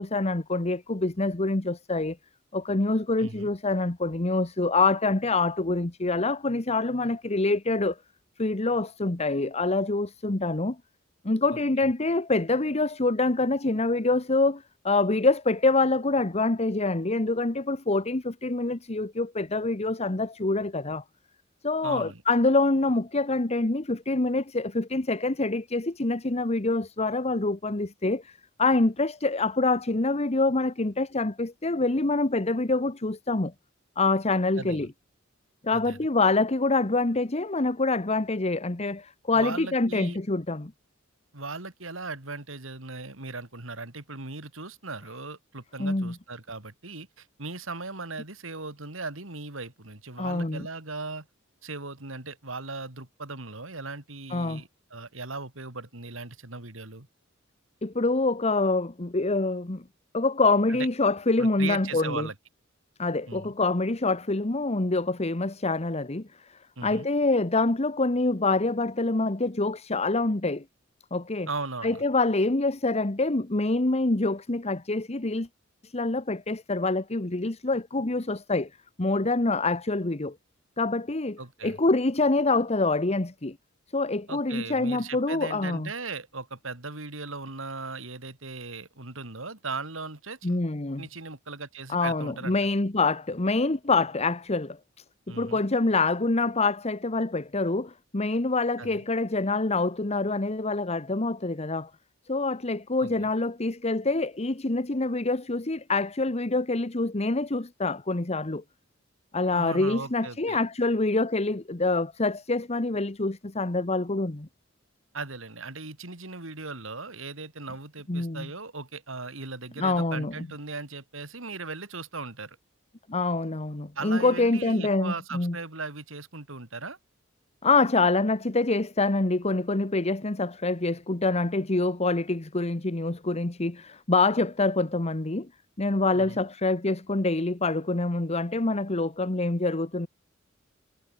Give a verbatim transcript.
చూసాననుకోండి ఎక్కువ బిజినెస్ గురించొస్తాయి. ఒక న్యూస్ గురించి హుహు. చూసాననుకోండి న్యూస్, ఆర్ట్ అంటే ఆర్ట్ గురించి అలా కొన్నిసార్లు మనకి రిలేటెడ్ ఫీడ్‌లో వస్తుంటాయి. అలా చూస్తుంటాను. హుహు. ఇంకోటేంటంటే పెద్ద వీడియోస్ చూడడం కన్నా చిన్న వీడియోస్ ఆహ్, వీడియోస్ పెట్టే వాళ్ళకి కూడా అడ్వాంటేజే అండి. ఎందుకంటే ఇప్పుడు పద్నాలుగు, పదిహేను మినిట్స్ యూట్యూబ్ పెద్ద వీడియోస్ అందరూ చూడరు కదా! సో, అవును. అందులో ఉన్న ముఖ్య కంటెంట్‌ని పదిహేను మినిట్స్ పదిహేను సెకండ్స్ ఎడిట్ చేసి చిన్న చిన్న వీడియోస్ ద్వారా వాళ్ళు రూపొందిస్తే, ఆ ఇంట్రెస్ట్ అప్పుడు ఆ చిన్న వీడియో మనకి ఇంట్రెస్ట్ అనిపిస్తే వెళ్లి మనం పెద్ద వీడియో కూడా చూస్తాము. ఆ ఛానెల్‌కెళ్ళి. అదేలెండి. అదే. కాబట్టి అదే. వాళ్ళకి కూడా అడ్వాంటేజే, మనకు కూడా అడ్వాంటేజే. అంటే క్వాలిటీ వాళ్ళకి కంటెంట్ చూడ్డం. వాళ్ళకి ఎలా అడ్వాంటేజ్ అని మీరనుకుంటున్నారు? అంటే ఇప్పుడు మీరు చూస్తున్నారు, క్లుప్తంగా హ్మ్. చూస్తున్నారు కాబట్టి, మీ సమయం అనేది సేవ్ అవుతుంది. అది మీ వైపు నుంచి. అవును. వాళ్ళకెలాగా సేవ్ అవుతుంది? అంటే వాళ్ళ దృక్పథంలో ఎలాంటి ఆ! ఆహ్, ఎలా ఉపయోగపడుతుంది ఇలాంటి చిన్న వీడియోలు? ఇప్పుడు ఒక ఆహ్, ఒక కామెడీ అంటే షార్ట్ ఇప్పుడు ఫిల్మ్ క్రియేట్ ఉందనుకోండి. చేసేవాళ్ళకి. అదే. ఒక హ్మ్. కామెడీ షార్ట్ ఫిల్మ్ ఉంది. ఒక ఫేమస్ ఛానెల్ అది. హుహు. అయితే దాంట్లో కొన్ని భార్యాభర్తల మధ్య జోక్స్ చాలా ఉంటాయి. ఓకే. అవునవును. అయితే వాళ్ళేం జేస్తారంటే మెయిన్ మెయిన్ జోక్స్‌ని కట్ చేసి రీల్స్‌లల్లో పెట్టేస్తారు. వాళ్ళకి రీల్స్‌లో ఎక్కువ వ్యూస్ ఒస్తాయి. More than actual video. కాబట్టి ఓకే. ఎక్కువ రీచ్ అనేది అవుతది ఆడియన్స్‌కి. సో, ఎక్కువ ఓకే. రీచ్ మీరు అయినప్పుడు ఆ! చెప్పేదేంటంటే, ఒక పెద్ద వీడియోలో ఉన్న ఏదైతే ఉంటుందో, దానిలోంచే హ్మ్. చిన్ని, చిన్ని ముక్కలుగా చేసి పెడుతూ అవును. ఉంటారంటారు. Main part. మెయిన్ పార్ట్ యాక్చువల్‌గా. ఇప్పుడు హుహు. కొంచెం లాగున్న పార్ట్స్ అయితే వాళ్ళు పెట్టరు. మెయిన్ వాళ్ళకి అదే. ఎక్కడ జనాలు నవ్వుతున్నారు అనేది వాళ్ళకి అర్థమవుతది గదా! సో, అట్లా ఎక్కువ ఓకే. జనాల్లోకి తీసుకెళ్తే ఈ చిన్న చిన్న వీడియోస్ చూసి యాక్చువల్ వీడియోకెళ్ళి చూసి నేనే చూస్తా కొన్నిసార్లు. అలా ఆహా! Reels okay. నచ్చి ఓకే. యాక్చువల్ వీడియోకెళ్ళి ద సెర్చ్ చేసి మరి వెళ్లి చూసిన సందర్భాలు కూడా ఉన్నాయి. అదేలెండి. అంటే ఈ చిన్ని, చిన్ని వీడియోల్లో ఏదైతే నవ్వు హ్మ్. తెప్పిస్తాయో ఓకే. ఆహ్, ఈళ్ళ దగ్గర ఏదో అవును. కంటెంట్ ఉంది అని చెప్పేసి మీరు వెళ్లి చూస్తా ఉంటారు. అవునవును. అలా వెళ్లి ఇంకోటేంటంటే ఎక్కువ హ్మ్. సబ్‌స్క్రైబ్‌లు అవి చేసుకుంటూ ఉంటారా? ఆ! చాలా నచ్చితే చేస్తానండి. కొన్ని కొన్ని పేజెస్ నేను సబ్స్క్రైబ్ చేసుకుంటాను. అంటే జియో పాలిటిక్స్ గురించి, న్యూస్ గురించి బా చెప్తారు కొంతమంది. నేను వాళ్ళవి హుహు. సబ్స్క్రైబ్ చేసుకొని డైలీ పడుకునే ముందు అంటే మనకు లోకంలో ఏం జరుగుతుంది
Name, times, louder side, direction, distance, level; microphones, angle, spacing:
voice 1, 0.0-2.2 2.5-8.0 8.4-10.8 11.2-21.0 21.6-33.5 34.0-34.9 35.6-40.7 45.8-46.1 50.2-50.7 54.3-54.6 57.8-59.8 60.1-62.3 63.0-70.6 71.1-71.5 71.8-75.5 75.8-78.7 79.0-80.4 80.8-83.6 83.9-85.9 90.4-91.1 91.9-101.9 102.3-108.6 109.3-114.5 118.1-118.5 119.8-120.3 123.1-125.6 127.6-135.5 135.8-140.1, left 3 dB, 30° left, 1.2 m, -26 dB
voice 2, 3.2-3.5 21.8-22.2 34.6-34.9 35.7-36.0 39.3-40.2 41.3-51.3 51.6-57.1 60.7-60.8 61.4-62.4 63.3-63.5 66.8-67.1 71.5-72.0 81.4-81.8 84.3-90.6 91.0-92.6 95.3-95.6 98.8-99.0 103.0-103.3 109.5-110.6 115.1-122.6 124.0-127.0 136.1-136.4, right 3 dB, 80° right, 3.6 m, -38 dB
head